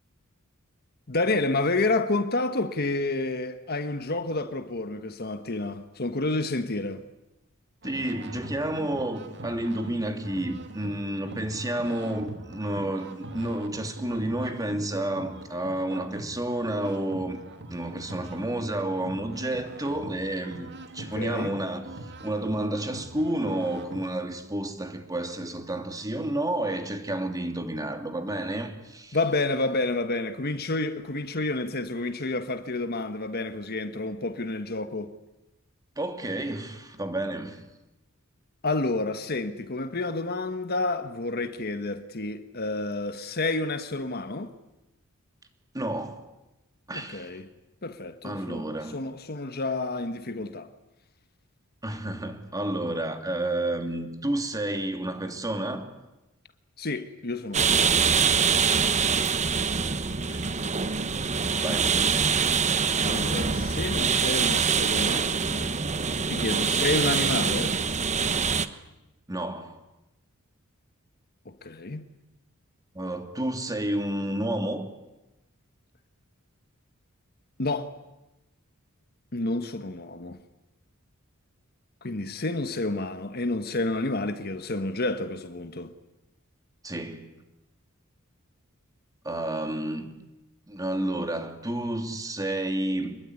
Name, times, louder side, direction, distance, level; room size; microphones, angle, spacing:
voice 1, 1.1-7.0 21.0-21.5 29.1-35.1 38.6-44.5 46.9-47.5 47.8-48.7 48.9-50.7 56.8-57.8 63.0-65.7 66.3-67.8 71.4-72.1 77.6-77.9 79.3-80.4 82.0-85.9, left 2 dB, 45° left, 1.4 m, -29 dB
voice 2, 7.8-17.4 17.7-21.9 22.2-29.2 36.0-37.6 45.7-46.2 46.9-47.4 48.2-49.0 51.8-55.9 60.3-60.5 61.5-62.3 69.3-69.8 72.9-74.9 86.8-87.3 89.2-90.1 90.7-93.2, right 1 dB, 15° right, 2.7 m, -30 dB
sound 1, 7.8-24.0, right 1 dB, 55° right, 2.3 m, -43 dB
sound 2, 57.5-68.7, right 6 dB, 35° right, 1.1 m, -24 dB
26.5 x 21.0 x 9.8 m
head